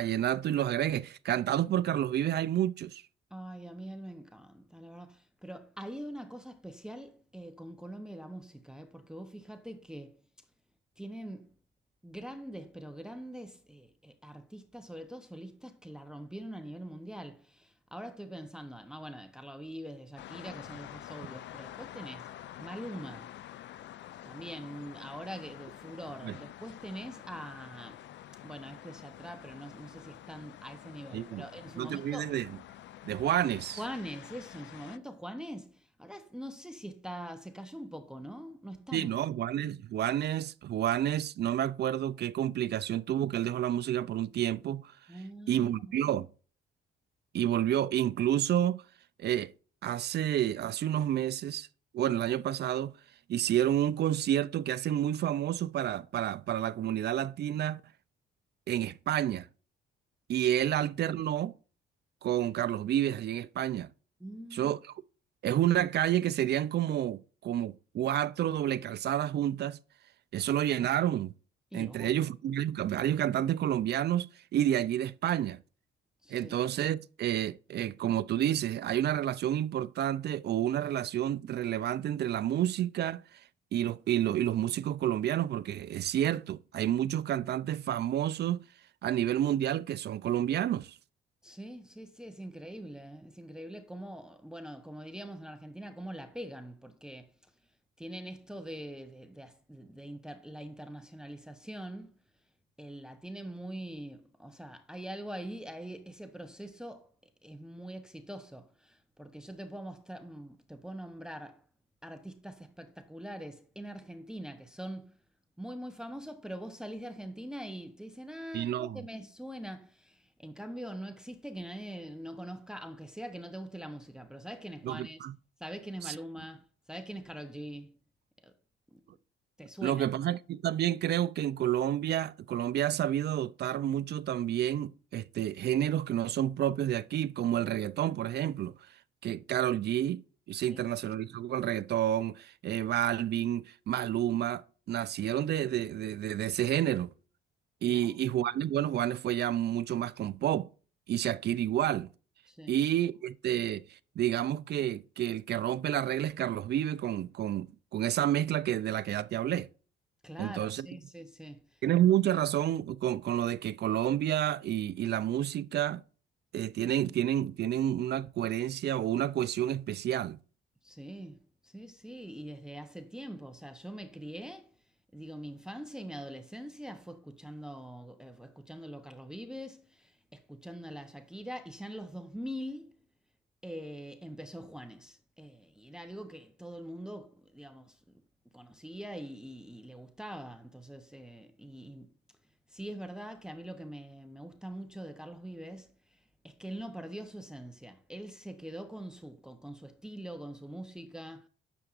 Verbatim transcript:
vallenato y los agregues. Cantados por Carlos Vives hay muchos. Ay, a mí él me encanta, la verdad. Pero ahí hay una cosa especial eh, con Colombia y la música, ¿eh? Porque vos fíjate que tienen grandes, pero grandes eh, eh, artistas, sobre todo solistas, que la rompieron a nivel mundial. Ahora estoy pensando, además, bueno, de Carlos Vives, de Shakira, que son los más obvios. Pero después tenés Maluma, también, ahora que de furor. Después tenés a... Bueno, este es Yatra, pero no, no sé si están a ese nivel. Sí, pero en su no momento, te olvides de, de Juanes. Juanes, eso, en su momento Juanes. Ahora no sé si está, se cayó un poco, ¿no? No está Sí, no, Juanes, Juanes, Juanes, no me acuerdo qué complicación tuvo, que él dejó la música por un tiempo y Ah, volvió, y volvió. Incluso eh, hace, hace unos meses, bueno, el año pasado, hicieron un concierto que hacen muy famoso para, para, para la comunidad latina en España. Y él alternó con Carlos Vives allí en España. mm, Eso es una calle que serían como, como cuatro doble calzadas juntas. Eso lo llenaron. y Entre oh, ellos fueron varios, ca- varios cantantes colombianos y de allí de España. sí. Entonces, eh, eh, como tú dices, hay una relación importante o una relación relevante entre la música y los, y lo- y los músicos colombianos, porque es cierto, hay muchos cantantes famosos a nivel mundial que son colombianos. Sí, sí, sí, es increíble, ¿eh? Es increíble cómo, bueno, como diríamos en Argentina, cómo la pegan, porque tienen esto de, de- de as- de inter- la internacionalización, eh, la tienen muy, o sea, hay algo ahí, ahí, ese proceso es muy exitoso, porque yo te puedo mostrar, mm, te puedo nombrar artistas espectaculares en Argentina que son muy, muy famosos, pero vos salís de Argentina y te dicen, ah, Y creo que no, me suena. En cambio, no existe que nadie no conozca, aunque sea que no te guste la música, pero ¿sabes quién es lo que, Juanes? ¿Sabes quién es Maluma? ¿Sabes quién es Karol G? Eh, ¿Te lo que suena? pasa es que yo también creo que en Colombia, Colombia ha sabido adoptar mucho también este, géneros que no son propios de aquí, como el reggaetón, por ejemplo, que Karol G se Sí, internacionalizó con el reggaetón, eh, Balvin, Maluma, nacieron de, de, de, de- de ese género. Y, y claro, Juanes, bueno, Juanes fue ya mucho más con pop y Shakira igual. sí. Y este, digamos que, que el que rompe la regla es Carlos Vive con, con, con esa mezcla que, de la que ya te hablé. Claro, Entonces, sí, sí, sí. tienes mucha razón con, con lo de que Colombia y, y la música eh, tienen, tienen, tienen una coherencia o una cohesión especial. Sí, sí, sí, y desde hace tiempo, o sea, yo me crié, digo, mi infancia y mi adolescencia fue escuchando, eh, fue escuchándolo a Carlos Vives, escuchando a la Shakira, y ya en los dos mil eh, empezó Juanes. Eh, y era algo que todo el mundo, digamos, conocía y, y- y le gustaba. Entonces, eh, y, y sí es verdad que a mí lo que me, me gusta mucho de Carlos Vives es que él no perdió su esencia. Él se quedó con su, con, con su estilo, con su música.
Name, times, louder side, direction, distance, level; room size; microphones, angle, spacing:
voice 1, 0.0-3.0 26.2-26.3 31.1-31.4 31.8-32.6 33.0-33.8 38.9-44.9 45.5-46.3 47.3-48.8 49.2-49.5 49.8-51.7 51.9-52.9 53.3-57.8 58.7-59.5 60.3-61.5 62.2-63.9 64.5-64.8 65.4-69.8 70.3-71.3 71.7-75.6 76.3-83.2 83.7-88.6 89.0-91.0 118.5-119.0 124.8-125.3 126.1-126.2 129.8-138.7 139.2-147.1 147.8-150.7 151.1-152.1 152.7-157.7 157.9-159.7 160.4-160.9 161.8-166.0 166.5-170.4, right 11 dB, 55° right, 0.5 m, -29 dB
voice 2, 3.3-10.2 11.0-11.5 12.0-22.3 22.6-23.3 24.2-28.0 28.4-32.3 33.8-39.4 45.1-45.8 64.2-64.8 71.7-72.2 76.2-76.6 91.4-97.3 98.0-102.2 102.8-107.1 107.4-111.6 112.0-115.2 115.6-125.2 125.6-128.0 128.4-128.5 128.9-129.0 129.6-130.1 140.7-140.8 147.8-148.2 152.5-152.7 160.2-161.8 170.8-171.4 171.6-174.8 175.1-182.9 183.6-188.0 188.5-192.1 192.7-196.2 196.4-201.5, right 1 dB, 5° right, 0.9 m, -43 dB
sound 1, 20.2-35.0, left 12 dB, 65° left, 0.5 m, -48 dB
9.6 x 7.1 x 2.5 m
cardioid pair, 90°, 20 cm